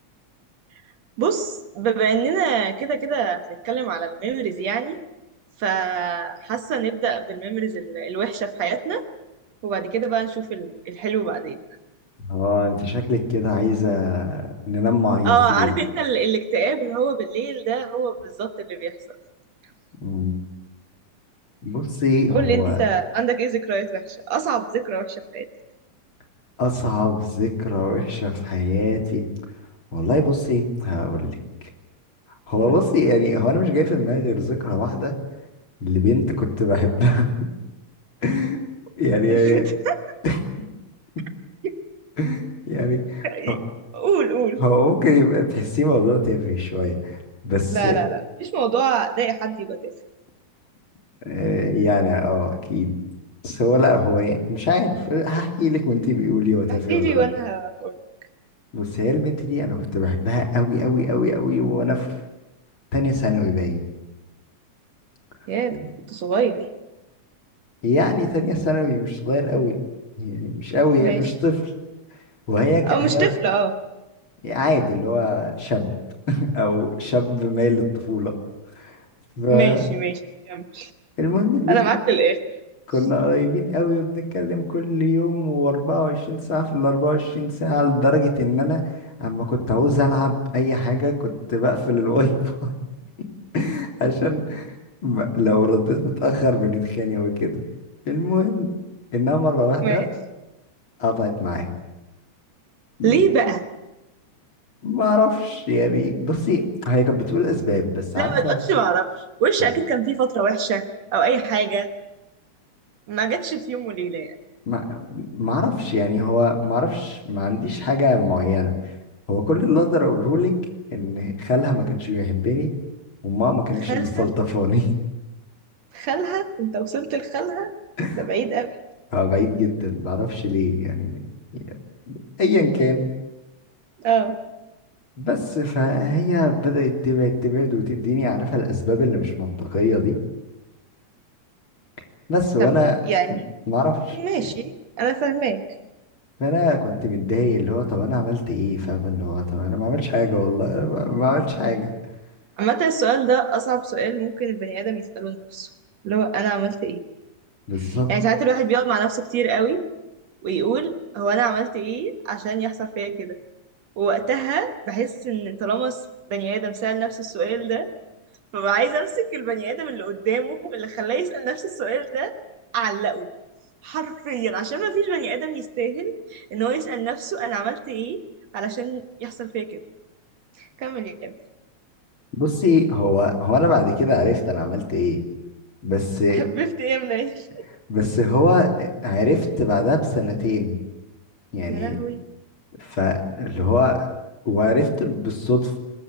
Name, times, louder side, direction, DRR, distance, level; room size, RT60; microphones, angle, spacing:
voice 1, 1.2-5.0 5.6-9.0 9.6-11.6 15.2-19.0 22.3-25.5 32.6-32.8 39.3-40.0 43.2-43.6 43.9-44.6 47.7-49.9 56.7-57.9 65.5-66.7 71.0-71.3 72.9-73.7 79.5-80.2 80.5-80.9 81.7-82.4 99.8-100.1 103.0-103.6 108.2-110.9 111.1-111.9 113.1-114.3 123.8-124.3 125.9-127.7 128.1-128.8 132.7-133.0 134.0-134.4 142.6-142.7 143.1-143.4 144.1-145.6 152.6-155.7 156.0-157.0 157.8-159.8 160.4-163.4 164.0-166.0 166.3-167.9 168.5-172.4 172.7-173.3 173.8-178.2 178.5-179.8 180.6-181.3 186.3-187.6 191.7-192.2, right 6 dB, 65° right, 8 dB, 2.5 m, -24 dB
voice 2, 12.3-15.8 20.0-20.4 21.6-22.8 26.6-29.2 29.9-31.4 32.5-35.1 35.8-37.3 38.2-38.6 39.0-39.6 40.2-40.4 42.2-43.6 44.6-47.2 47.4-48.0 51.3-52.9 53.4-57.2 58.7-62.1 62.9-63.8 65.7-65.9 67.8-69.7 70.2-71.5 72.5-73.3 74.4-75.9 76.3-78.3 78.8-79.0 79.4-79.9 81.2-81.8 82.9-88.8 89.2-92.7 93.5-94.7 95.0-97.5 98.1-98.7 99.1-100.0 101.0-101.7 103.0-103.2 104.8-108.6 114.7-118.7 119.3-120.5 120.9-122.7 123.2-125.0 128.0-128.2 129.1-131.2 132.1-133.1 135.2-140.2 142.3-143.0 143.3-143.4 143.7-144.2 146.4-151.9 157.7-158.1 182.4-185.2 185.8-186.4 187.9-190.8 191.5-192.0 192.8-194.1 194.5-195.8, left 2 dB, 45° left, 3 dB, 4.1 m, -21 dB
25.0 x 21.5 x 9.2 m, 0.97 s
omnidirectional pair, 3.4 m